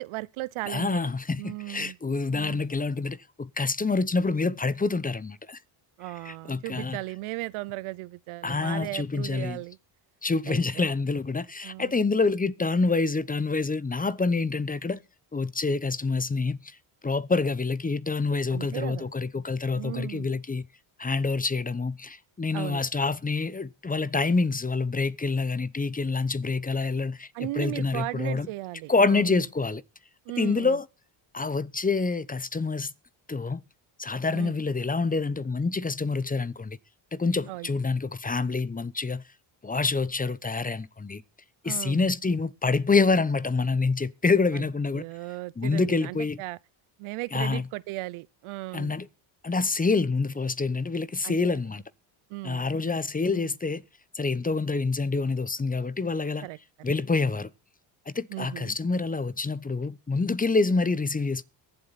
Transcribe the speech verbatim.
వర్క్‌లో ఆ! ఛాలెంజే. హ్మ్. ఉదాహరణకి ఎలా ఉంటుందంటే, ఒక కస్టమర్ వచ్చినప్పుడు మీద పడిపోతుంటారనమాట. ఆ! ఒక చూపిచ్చాలి. మేమే తొందరగా చూపిచ్చాలి. ఆ! మాదే అప్రూవ్ చూపించాలి. జేయాలి. చూపించాలి అందులో కూడా. ఆ! అయితే ఇందులో వీళ్ళకి టర్న్ వైస్, టర్న్ వైస్ నా పనేంటంటే అక్కడ వచ్చే కస్టమర్స్‌ని ప్రాపర్‌గా వీళ్ళకి టర్న్ వైస్ ఒకళ్ళ అంతే తర్వాత గదా! ఒకరికి, ఒకళ్ళ తర్వాత ఒకరికి హ్మ్. వీళ్ళకి హ్యాండ్ ఓవర్ చేయడము. నేను ఆ అవును. స్టాఫ్‌ని వాళ్ళ టైమింగ్స్ వాళ్ళ బ్రేక్‌కెళ్ళినా గాని, టీకెళ్ళి లంచ్ బ్రేక్ అలా ఎళ్ళ అన్నీ మీరు ఎప్పుడెళ్తున్నారు, ఎప్పుడు కోఆర్డినేట్ రావడం చేయాలి. కోఆర్డినేట్ అవును. చేసుకోవాలి. అయితే హ్మ్. ఇందులో ఆ వచ్చే కస్టమర్స్‌తో సాధారణంగా హ్మ్. వీళ్ళది ఎలా ఉండేదంటే ఒక మంచి కస్టమర్ వచ్చారనుకోండి. అంటే కొంచెం అయ్ చూడడానికి ఒక ఫ్యామిలీ మంచిగా వాష్‌గా వచ్చారు తయారై అనుకోండి. ఈ ఆ! Seniors team పడిపోయేవారనమాట. మనం నేను చెప్పేది కూడా వినకుండా కూడా అయ్యో! తిరగ అంటే ముందుకెళ్ళిపోయి క మేమే ఆహ్, క్రెడిట్ కొట్టేయాలి. ఆ! అన్నట్టు అంటే ఆ సేల్ ముందు ఫస్ట్ ఏంటంటే వీళ్ళకి అదే. సేల్ అదే. అన్నమాట. హ్మ్. ఆ రోజు ఆ సేల్ చేస్తే సరే ఎంతో కొంత ఇన్సెంటివ్ అనేది వస్తుంది కాబట్టి వాళ్ళకలా కరెక్ట్. కరెక్ట్. వెళ్ళిపోయేవారు. అయితే ఆ హుహు. కస్టమర్ అలా వచ్చినప్పుడు ముందుకెళ్ళేసి మరీ రిసీవ్ చేసుకో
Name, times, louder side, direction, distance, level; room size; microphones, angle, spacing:
voice 1, 0.0-1.0 1.4-2.0 2.3-2.6 6.0-9.8 10.5-10.8 11.6-11.9 18.5-19.1 19.7-20.3 22.5-22.8 27.3-29.4 30.3-30.8 34.3-34.5 37.5-37.7 41.6-42.0 44.5-44.7 44.9-46.6 47.0-48.9 51.2-51.5 52.3-52.9 53.3-53.5 56.4-56.6 58.3-58.7, right 20 dB, 80° right, 0.7 m, -36 dB
voice 2, 0.7-5.6 6.2-7.0 8.4-9.6 10.2-15.0 15.3-16.8 17.0-20.7 21.0-28.5 28.9-29.8 30.4-30.9 31.3-32.9 33.3-33.6 34.0-36.8 37.1-39.2 39.6-41.2 41.6-45.0 45.6-46.4 47.3-47.6 48.7-49.1 49.4-51.8 52.4-53.8 54.1-56.5 56.8-57.5 58.1-61.4, left 4 dB, 15° left, 0.8 m, -27 dB
23.0 x 7.8 x 4.1 m
supercardioid pair, 70°, 49 cm